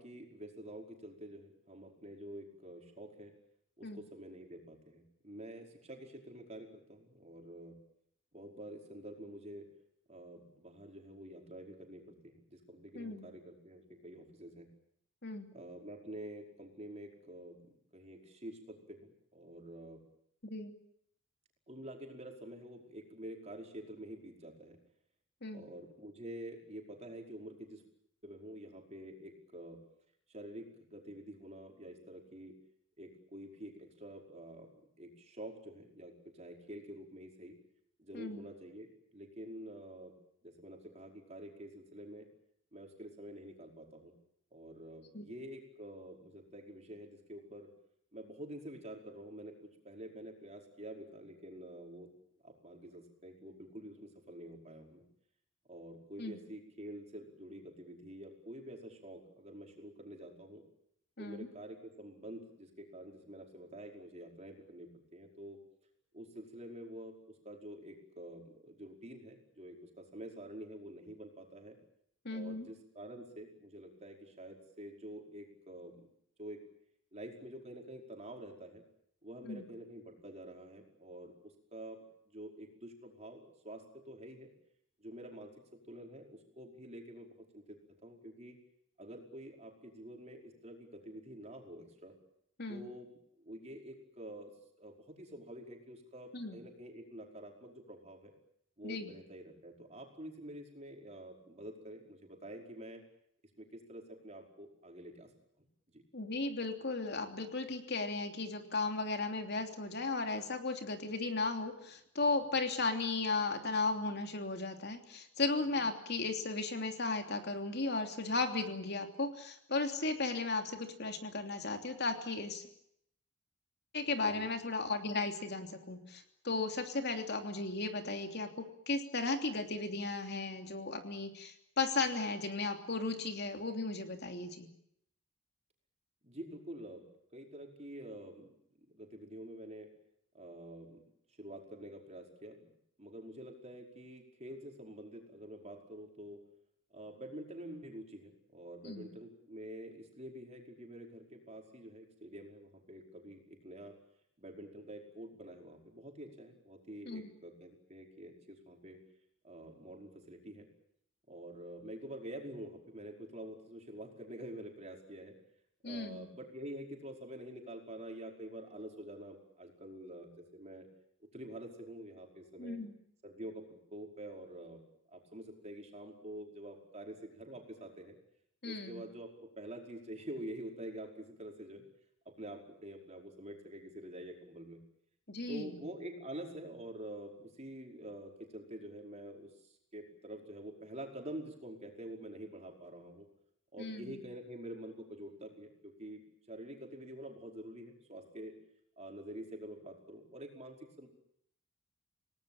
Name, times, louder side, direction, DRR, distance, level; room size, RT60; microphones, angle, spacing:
voice 1, 0.0-3.3 3.8-7.7 8.3-9.7 10.1-14.7 15.5-20.0 21.7-24.8 25.5-27.8 28.2-29.8 30.3-32.5 33.0-34.7 35.0-37.5 38.0-38.9 39.1-40.1 40.4-42.3 42.7-44.1 44.5-47.7 48.1-52.1 52.4-55.0 55.7-60.6 61.2-65.6 66.1-67.1 67.4-71.8 72.3-76.1 76.4-76.6 77.1-78.8 79.2-82.0 82.3-84.5 85.0-88.6 89.0-92.1 92.7-94.5 94.8-98.3 98.8-103.0 103.6-105.3 105.9-106.0 115.6-115.8 124.2-124.5 136.2-137.0 137.3-138.5 138.9-139.9 140.3-141.0 141.4-142.7 143.0-146.4 146.9-153.9 154.4-159.0 159.4-160.7 161.3-165.3 165.8-170.9 171.3-172.8 173.2-174.8 175.1-178.2 178.6-181.8 182.2-184.8 185.5-193.3 193.7-196.2 196.5-198.5 199.0-201.1, right 1 dB, 30° right, 2 dB, 5.1 m, -48 dB
voice 2, 12.9-13.3 15.2-15.5 20.5-20.7 25.4-25.6 38.1-38.4 45.1-45.2 56.2-56.4 61.2-61.5 72.2-72.7 79.4-79.6 92.6-92.9 96.3-96.6 98.8-99.1 106.1-122.6 123.9-134.7 148.8-149.1 157.1-157.3 165.8-166.3 172.6-172.9 178.6-179.0 185.3-185.7 193.8-194.1, left 3 dB, 50° left, 5 dB, 3.0 m, -36 dB
28.5 x 19.0 x 9.0 m, 0.72 s
head